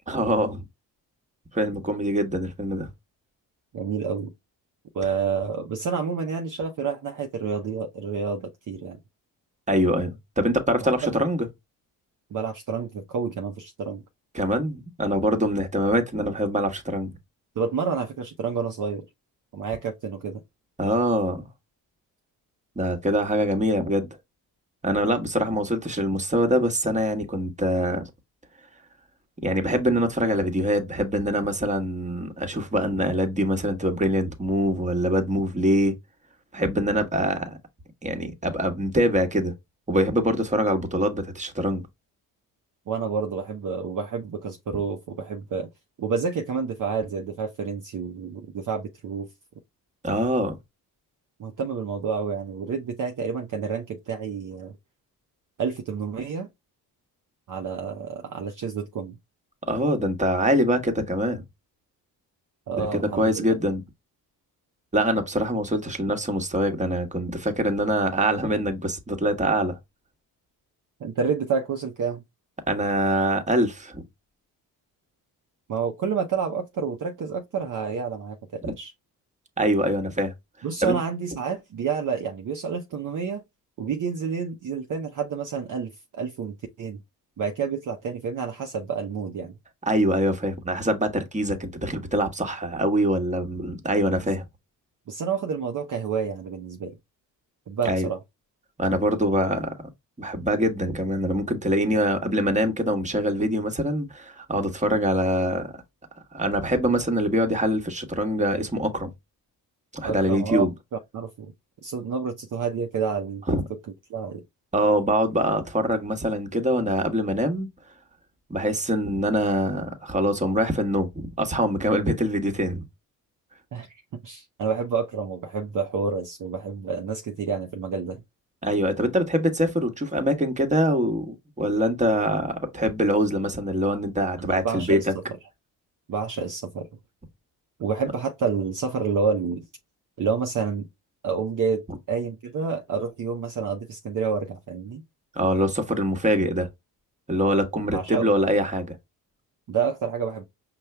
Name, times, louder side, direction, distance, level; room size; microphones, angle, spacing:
voice 1, 0.1-0.6 1.5-2.9 9.7-11.5 14.3-17.2 20.8-21.4 22.8-24.1 24.8-28.0 29.4-35.9 36.5-37.5 38.0-39.5 39.9-41.8 50.0-50.6 59.7-61.4 62.8-63.8 64.9-69.8 72.7-74.0 78.6-78.7 79.6-80.3 80.8-81.0 89.8-94.4 97.8-98.1 98.8-99.7 100.2-105.7 106.3-109.1 109.9-110.7 113.5-113.6 114.7-117.7 118.5-122.8 128.6-135.1 145.4-146.7 147.3-148.9, equal, 15° right, 1.2 m, -24 dB
voice 2, 3.7-4.3 4.9-9.0 10.8-11.1 12.3-14.0 17.6-19.0 19.5-20.4 42.9-45.7 46.0-49.3 51.4-54.7 55.6-56.5 57.5-59.2 62.7-63.5 71.0-72.2 75.7-78.9 80.6-83.4 83.8-87.0 87.4-89.5 95.1-97.0 97.7-98.2 110.0-110.6 111.1-111.5 111.8-113.4 114.1-114.4 123.7-128.2 134.4-135.1 136.1-136.9 137.8-139.6 140.2-140.9 141.2-141.8 142.1-145.0 147.9-148.3 149.7-150.4, right 6 dB, 45° right, 0.7 m, -29 dB
5.4 x 2.3 x 3.2 m
hypercardioid pair, 50°, 47 cm